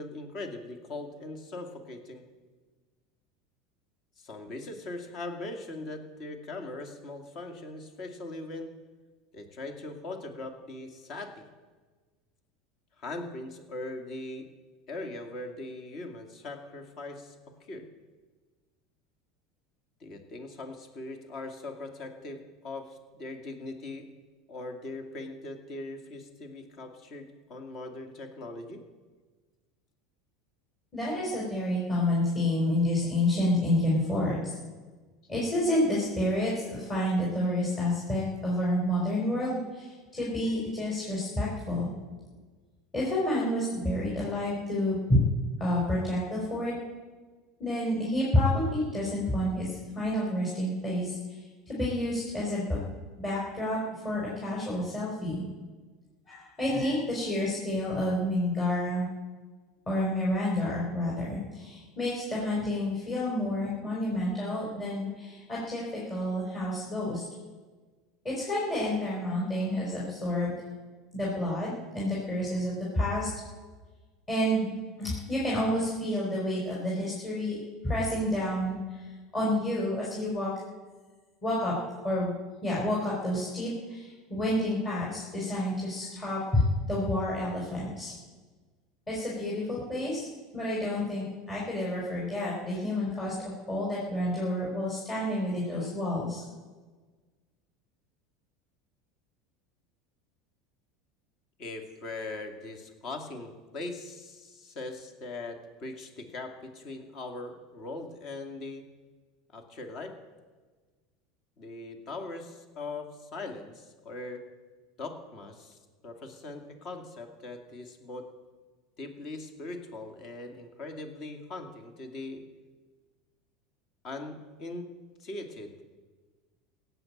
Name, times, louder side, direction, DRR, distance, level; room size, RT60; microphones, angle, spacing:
voice 1, 0.0-2.2 4.2-8.7 9.3-11.5 13.0-14.5 14.9-17.9 20.0-24.1 24.5-28.8 101.6-108.8 109.5-110.1 111.6-114.4 115.0-115.8 116.0-118.3 119.0-122.4 124.0-124.9 125.2-125.7, left 2 dB, 45° left, 5 dB, 2.3 m, -40 dB
voice 2, 30.9-34.5 35.3-41.9 42.9-45.2 45.6-46.7 47.6-52.8 53.2-55.4 56.3-59.0 59.9-67.2 68.2-70.6 71.1-73.3 74.3-74.7 75.0-77.6 77.8-79.0 79.3-80.5 81.4-81.7 82.0-82.3 82.6-88.1 89.1-90.3 90.5-96.4, left 1 dB, 20° left, -5 dB, 4.3 m, -29 dB
17.0 x 8.1 x 8.6 m, 1.4 s
supercardioid pair, 140°, 0 cm